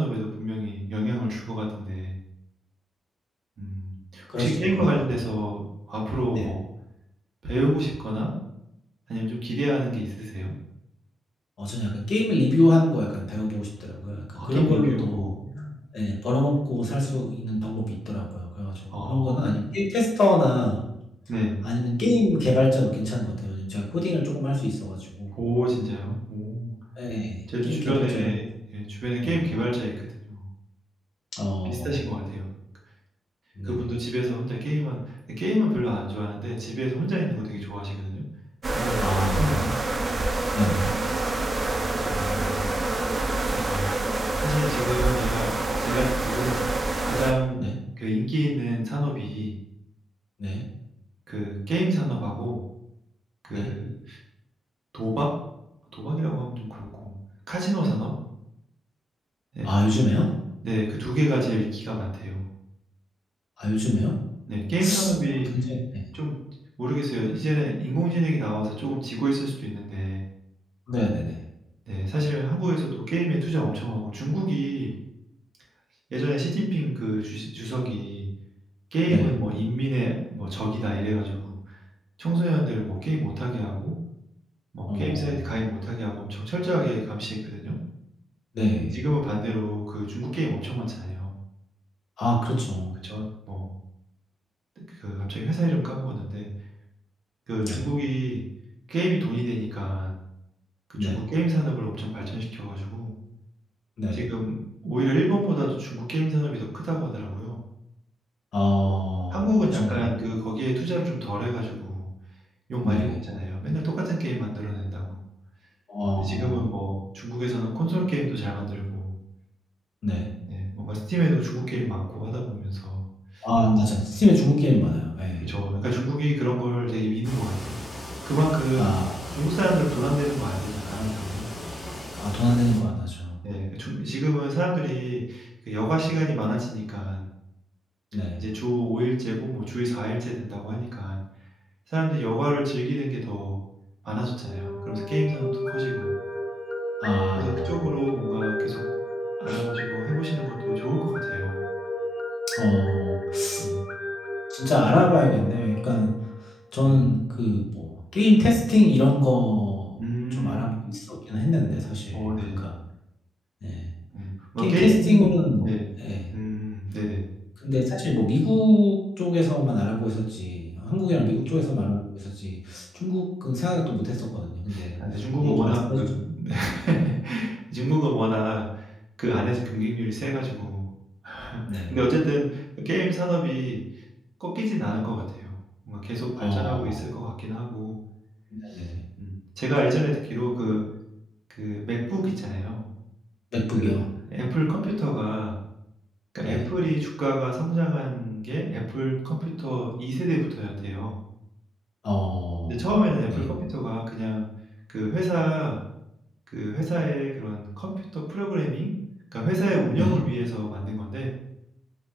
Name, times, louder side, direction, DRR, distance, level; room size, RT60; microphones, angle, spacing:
voice 1, 0.0-2.2 3.6-6.6 7.4-8.3 9.1-10.5 14.4-15.8 18.9-19.4 21.3-21.6 25.3-26.7 27.5-30.5 31.6-32.5 33.6-38.2 38.7-39.7 40.7-40.9 41.1-41.2 41.5-41.7 42.0-42.8 43.5-43.9 44.4-45.5 45.8-47.7 48.0-49.5 51.3-52.6 53.4-54.2 54.9-55.3 55.9-57.1 57.5-58.1 59.5-59.8 60.6-62.5 64.5-65.5 66.1-66.3 66.8-70.2 71.9-74.9 76.1-78.3 78.9-81.8 82.2-84.0 84.7-87.8 88.9-91.3 93.0-93.7 94.8-96.5 97.5-98.4 98.9-100.2 101.1-103.1 104.1-104.6 104.8-107.6 109.3-112.1 112.7-115.2 116.2-119.2 120.4-123.0 123.3-123.5 125.4-127.8 128.3-128.9 129.3-131.5 133.4-137.3 138.4-141.2 141.9-143.6 144.0-146.1 147.3-148.8 149.4-151.6 153.6-153.8 156.8-157.0 160.0-160.7 162.1-162.7 164.1-165.3 165.6-165.8 166.3-167.3 171.2-171.5 174.7-178.9 179.2-180.9 181.2-184.0 184.4-185.6 185.9-188.0 188.7-188.8 189.2-190.8 191.6-192.8 193.8-193.9 194.3-195.6 196.3-201.2 202.7-204.5 204.9-205.8 206.5-208.9 209.3-211.3, right 1 dB, 70° right, -3 dB, 0.8 m, -27 dB
voice 2, 11.6-15.3 15.9-20.8 21.6-25.3 27.0-28.4 29.2-29.4 31.4-31.9 33.6-33.7 37.5-37.6 39.0-39.6 40.5-40.9 47.6-47.8 50.4-50.6 53.5-53.7 59.6-60.3 63.6-64.1 64.8-65.1 65.5-65.8 70.9-71.4 79.1-79.3 84.9-85.4 88.5-89.0 92.2-92.9 97.6-97.9 101.0-101.2 104.0-104.2 108.5-109.4 109.7-110.1 112.8-113.2 115.9-116.6 120.0-120.3 123.4-125.5 128.8-129.1 132.2-133.3 138.1-138.4 147.0-147.7 149.5-149.6 152.6-153.6 154.5-156.1 156.4-160.0 160.4-160.7 161.1-162.7 163.6-163.9 164.6-165.7 166.0-166.3 167.6-174.9 175.4-176.0 181.7-182.0 186.4-187.0 188.6-189.0 193.5-194.0 196.4-196.7 202.0-202.8 203.3-203.4 209.9-210.2, left 1 dB, 75° left, -2 dB, 0.8 m, -24 dB
sound 1, 38.6-47.3, right 2 dB, 50° right, 0.3 m, -26 dB
sound 2, 127.2-132.8, left 1 dB, 45° left, 0.8 m, -37 dB
sound 3, 144.4-156.5, left 1 dB, 25° left, 0.4 m, -31 dB
2.4 x 2.1 x 3.3 m, 0.81 s
supercardioid pair, 50°, 0 cm